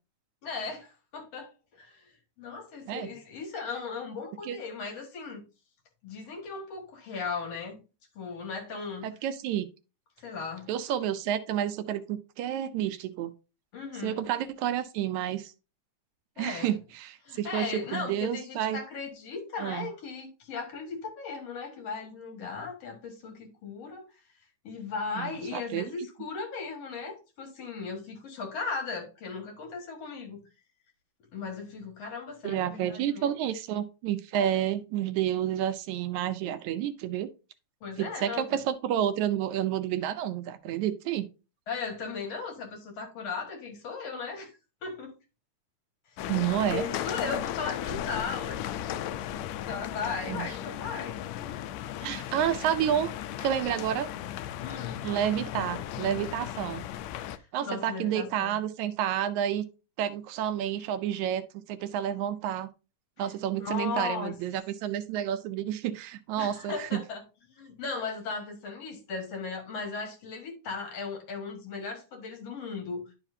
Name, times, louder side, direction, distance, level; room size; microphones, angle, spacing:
voice 1, 0.4-1.5 1.8-2.1 2.4-5.4 6.0-7.8 8.2-9.1 10.2-10.7 13.7-14.2 16.4-16.7 17.2-24.1 24.6-30.4 31.3-33.4 34.3-34.7 37.8-38.5 41.7-44.5 44.8-45.1 46.1-46.3 46.7-48.9 49.7-51.1 54.6-55.0 57.3-58.6 63.2-63.3 63.6-64.4 66.4-67.2 67.5-73.1, left 4 dB, 60° left, 2.5 m, -37 dB
voice 2, 9.0-9.7 10.7-13.3 14.0-15.5 16.4-18.8 19.6-19.9 25.2-25.9 32.4-37.3 38.0-41.3 46.3-46.8 50.3-50.5 52.0-53.1 53.4-54.1 55.0-56.8 57.5-59.6 60.0-61.4 61.7-62.7 63.2-67.0, right 10 dB, 80° right, 1.9 m, -30 dB
sound 1, 46.2-57.4, left 11 dB, 80° left, 1.6 m, -36 dB
10.5 x 4.9 x 2.6 m
omnidirectional pair, 3.4 m